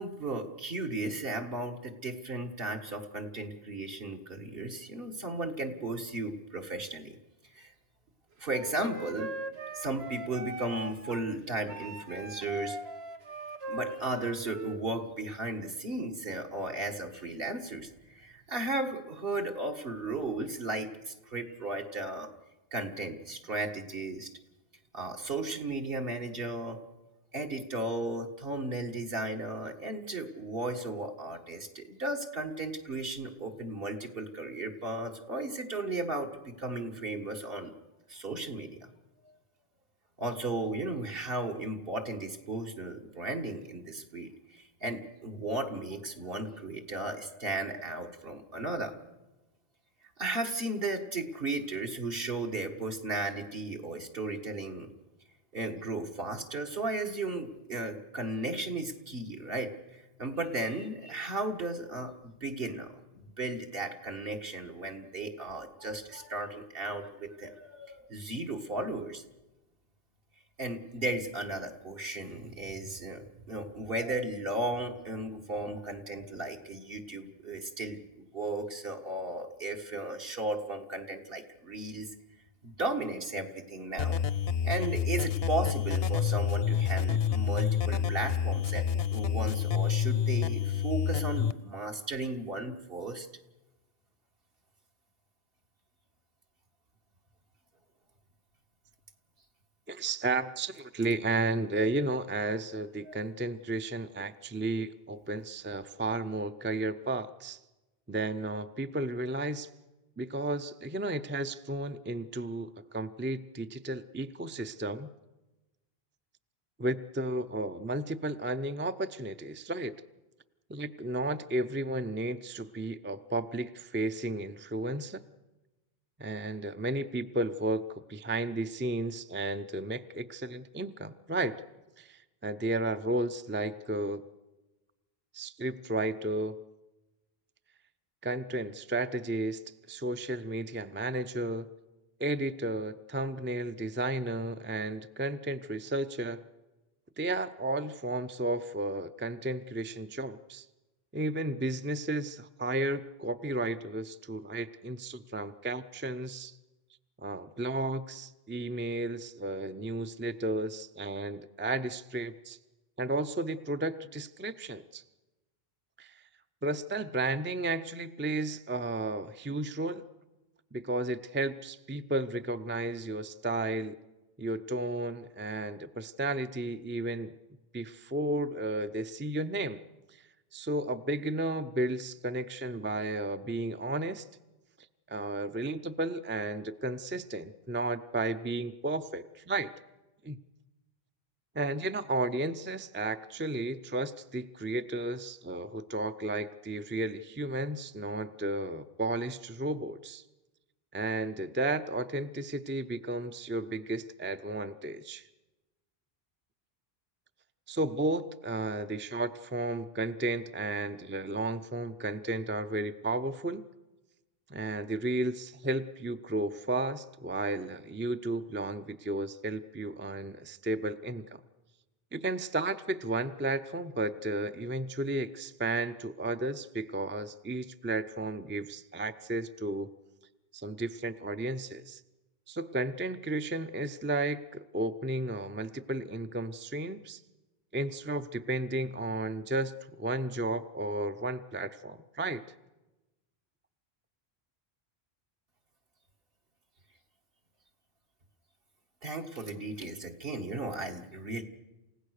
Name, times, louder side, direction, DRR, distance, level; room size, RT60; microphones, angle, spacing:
voice 1, 0.0-7.2 7.5-7.7 8.4-9.3 9.7-12.8 13.7-22.3 22.7-24.3 24.9-26.8 27.3-37.7 38.1-38.9 39.2-39.3 40.2-48.9 50.2-54.9 55.5-69.2 70.6-82.1 82.6-84.2 84.6-88.9 89.1-93.3 103.0-103.2 249.0-251.4, right 2 dB, 65° right, 3 dB, 2.1 m, -35 dB
Wind instrument woodwind instrument, 8.5-11.3 11.7-14.8, right 2 dB, 85° right, 1.6 m, -40 dB
sound 1, 84.0-91.5, left 8 dB, 75° left, 1.1 m, -28 dB
voice 2, 99.9-107.6 108.1-109.7 110.2-115.1 116.8-119.9 120.7-125.2 126.2-131.5 132.0-134.2 135.3-136.6 138.2-139.6 139.9-141.7 142.2-146.4 147.2-150.7 151.1-156.6 157.2-162.6 163.0-165.0 166.0-166.1 166.6-170.0 170.7-174.0 174.4-177.3 177.7-179.8 180.5-184.3 185.1-189.7 190.2-190.4 191.5-200.2 200.9-205.3 207.7-213.6 214.5-221.4 222.1-229.9 230.5-232.0 232.5-237.2 237.7-242.4, right 2 dB, 15° right, 10 dB, 0.5 m, -33 dB
28.5 x 16.0 x 6.6 m, 1.1 s
omnidirectional pair, 1.0 m